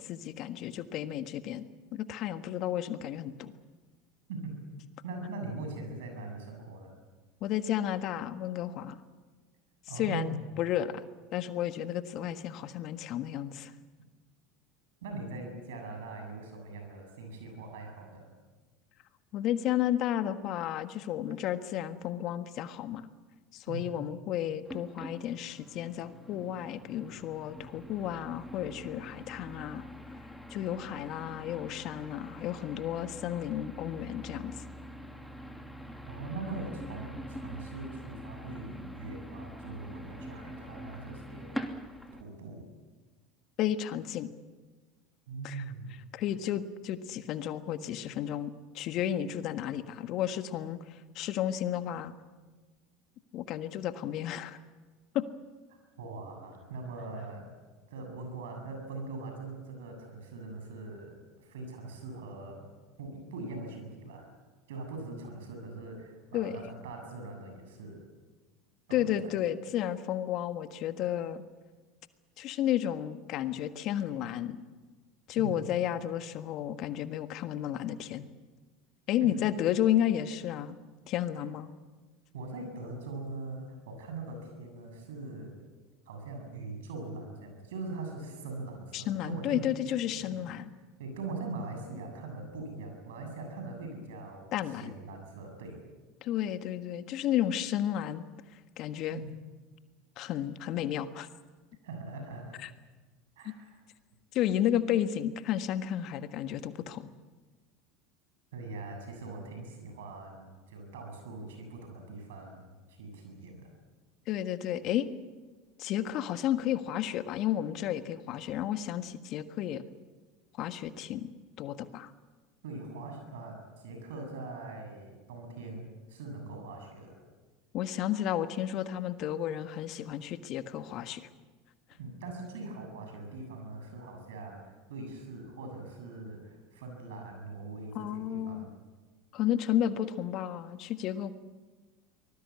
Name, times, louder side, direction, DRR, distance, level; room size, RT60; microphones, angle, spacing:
voice 1, 0.0-3.5 7.4-9.0 9.9-11.0 11.3-13.7 19.3-23.0 23.5-29.8 30.5-34.6 43.6-44.3 45.4-45.6 46.1-52.1 53.3-54.6 55.1-55.3 66.3-66.6 68.9-71.4 72.4-74.6 75.3-78.3 79.1-80.8 81.1-81.7 88.9-90.6 94.5-94.9 96.2-98.2 98.5-99.2 100.2-101.3 102.6-102.7 103.4-103.5 104.3-107.1 114.3-115.1 115.8-119.8 120.6-121.3 121.6-122.1 127.7-131.3 137.9-138.6 139.3-141.3, left 11 dB, 50° left, 10 dB, 1.5 m, -32 dB
voice 2, 5.0-6.9 9.9-10.5 15.0-18.3 23.7-23.9 36.1-41.8 42.2-42.6 45.3-46.0 56.0-57.5 57.9-62.7 63.0-64.3 64.7-68.0 68.9-69.3 75.4-75.6 79.2-79.3 82.3-85.6 86.1-89.7 90.1-90.4 91.0-95.8 99.1-99.3 101.8-102.6 103.4-103.8 108.5-113.7 122.6-127.2 132.0-138.7, right 3 dB, 75° right, 4 dB, 7.5 m, -42 dB
sound 1, 24.7-42.2, equal, 5° left, 2.9 m, -44 dB
24.5 x 20.0 x 8.6 m, 1.3 s
hypercardioid pair, 80°, 0 cm